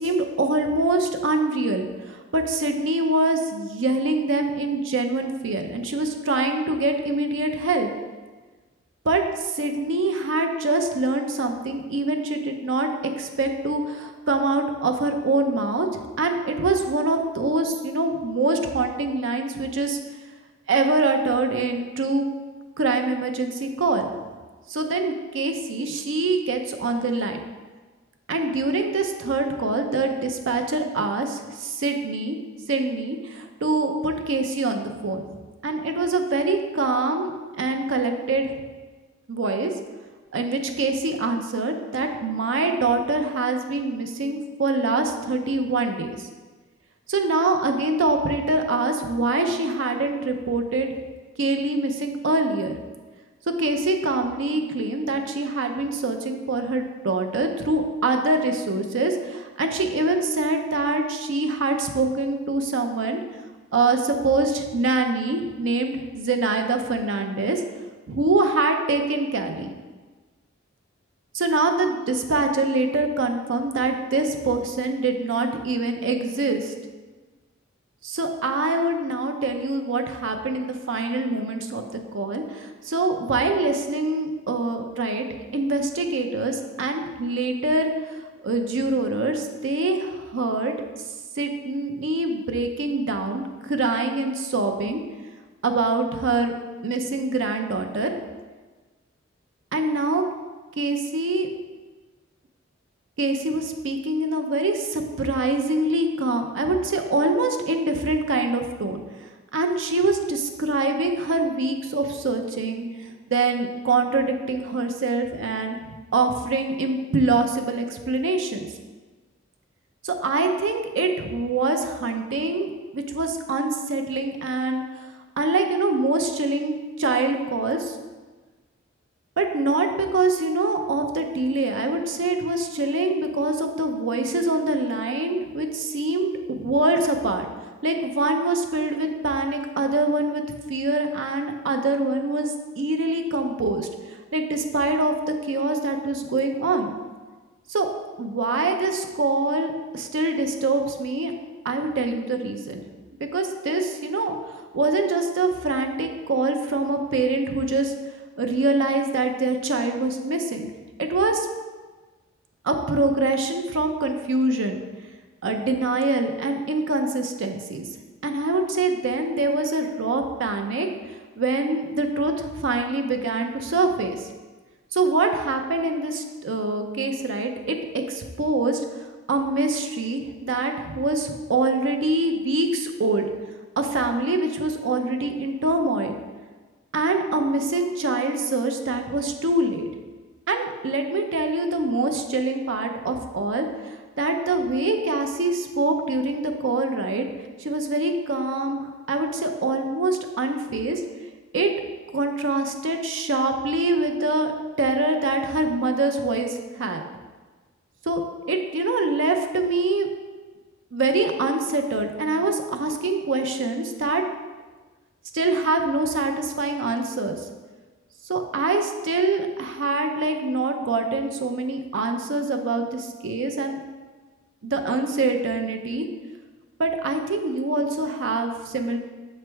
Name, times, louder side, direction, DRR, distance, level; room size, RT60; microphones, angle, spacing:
voice 1, 0.0-7.9 9.0-12.9 13.2-15.9 16.2-20.0 20.7-22.3 22.8-24.1 24.7-27.4 28.3-32.4 32.7-35.2 35.6-37.3 37.6-38.6 39.3-39.7 40.3-46.3 47.1-50.9 51.4-52.8 53.6-63.2 63.7-67.6 68.1-69.7 71.3-76.7 78.0-85.2 85.5-90.7 91.4-95.0 95.6-96.6 96.8-98.1 99.7-100.2 100.8-101.5 103.2-109.0 109.5-115.8 116.1-118.7 120.0-124.8 125.4-128.0 129.4-137.5 137.8-140.4 140.7-145.1 145.4-146.9 147.7-147.9 148.2-151.3 151.6-152.8 153.2-157.9 158.4-160.7 161.0-161.5 162.6-164.8 165.4-167.8 168.2-174.3 174.9-178.8 179.3-183.2 183.8-186.2 186.9-189.9 190.5-197.3 197.6-201.0 201.5-201.7 202.1-204.5 204.8-207.0 208.1-208.2 208.5-210.1 210.9-214.2 215.3-217.5 218.2-223.8 224.6-226.1 226.8-229.0, right 2 dB, 75° right, 6 dB, 0.6 m, -24 dB
6.8 x 3.3 x 4.5 m, 1.3 s
head